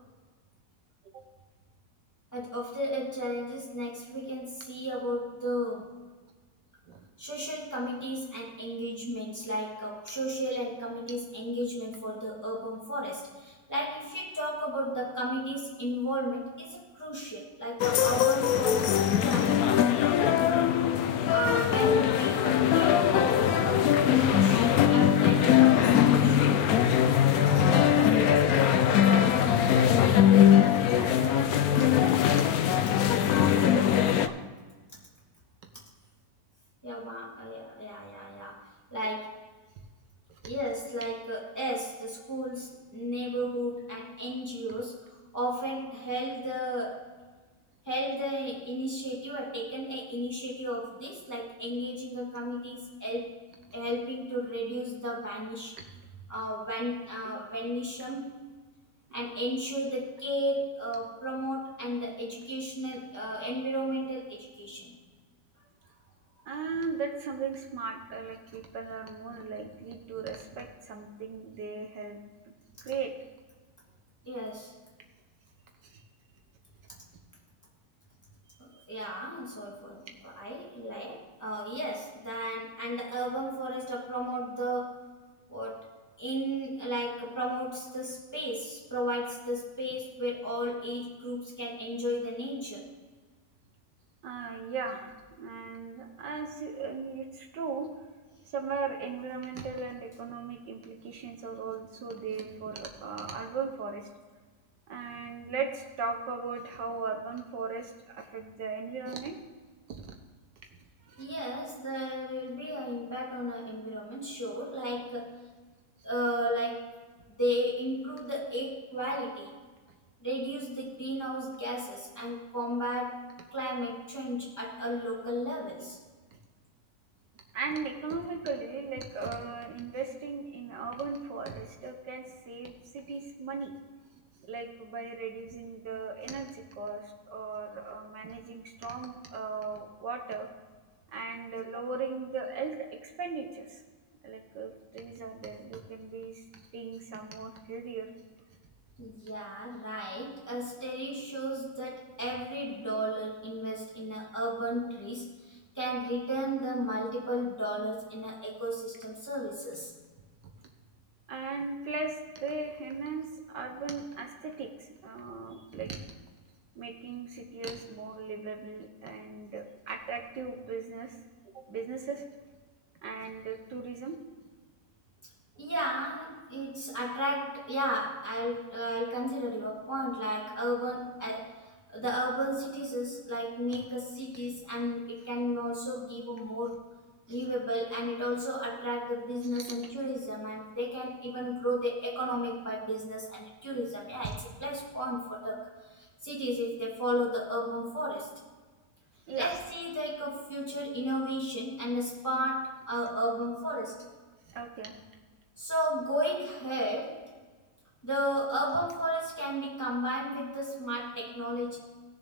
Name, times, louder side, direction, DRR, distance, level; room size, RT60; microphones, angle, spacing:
voice 1, 2.3-5.9 7.2-19.7 21.3-26.6 36.8-39.4 40.4-47.1 47.8-53.4 53.7-55.7 56.3-58.3 59.1-65.0 74.3-74.7 78.6-85.1 85.5-85.9 86.2-92.9 111.2-115.4 116.0-116.9 117.4-119.5 120.2-123.2 123.5-126.0 149.0-159.9 175.6-186.8 187.3-198.3 199.3-204.1 205.6-207.3 208.0-211.8, equal, 10° left, -6 dB, 2.6 m, -34 dB
sound 1, 17.8-34.3, left 10 dB, 70° left, 1.0 m, -22 dB
voice 2, 27.3-32.4 33.5-34.3 40.3-40.4 66.5-72.2 72.8-73.1 75.8-76.0 94.2-97.9 98.5-104.1 104.9-109.4 109.9-110.1 111.0-111.3 126.3-126.4 127.5-133.7 134.4-140.5 141.1-143.8 144.2-146.4 146.7-148.1 161.3-166.0 166.7-171.2 171.5-172.2 173.0-174.2 189.5-189.7 194.2-194.3 199.3-199.6 204.5-204.9, right 5 dB, 80° right, 3 dB, 1.7 m, -38 dB
18.5 x 7.1 x 3.5 m, 1.4 s
omnidirectional pair, 1.9 m